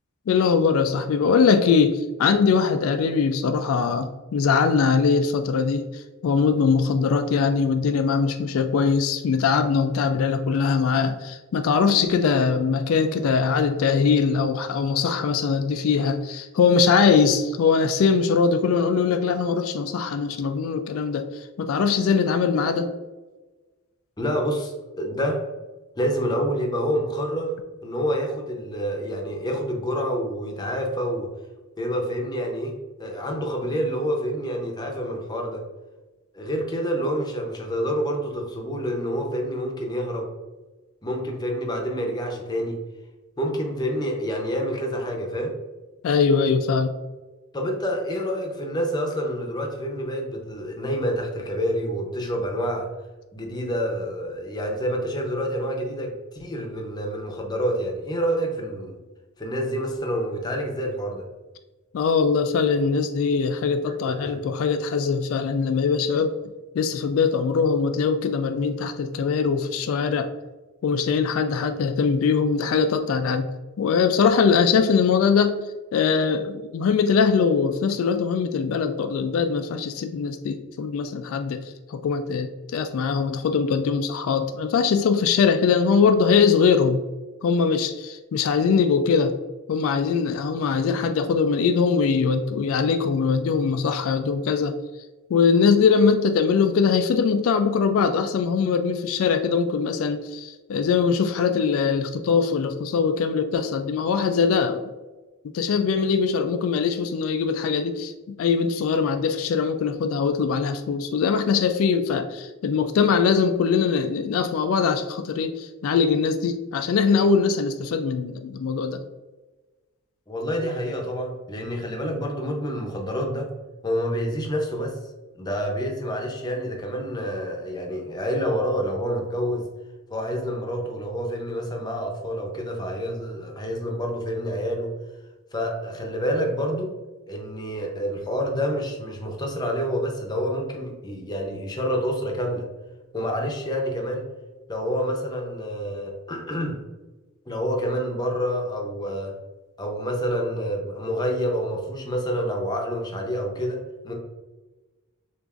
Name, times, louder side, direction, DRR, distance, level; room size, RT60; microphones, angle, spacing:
voice 1, 0.3-21.3 21.6-22.9 46.0-46.9 61.9-70.3 70.8-73.5 73.8-75.6 75.9-81.6 81.9-87.0 87.4-89.3 89.7-94.7 95.3-104.8 105.5-119.0, left 5 dB, 75° left, 8 dB, 0.3 m, -22 dB
voice 2, 24.2-25.4 26.0-27.5 27.8-31.3 31.8-32.7 33.0-35.6 36.3-40.3 41.0-42.8 43.4-45.5 47.5-52.9 53.3-58.9 59.4-61.3 63.8-64.4 120.3-123.5 123.8-125.0 125.4-129.6 130.1-134.9 135.5-136.9 137.3-142.7 143.1-144.3 144.7-146.8 147.5-149.3 149.8-154.1, equal, 20° left, 1 dB, 0.6 m, -28 dB
6.8 x 2.5 x 2.4 m, 1.2 s
head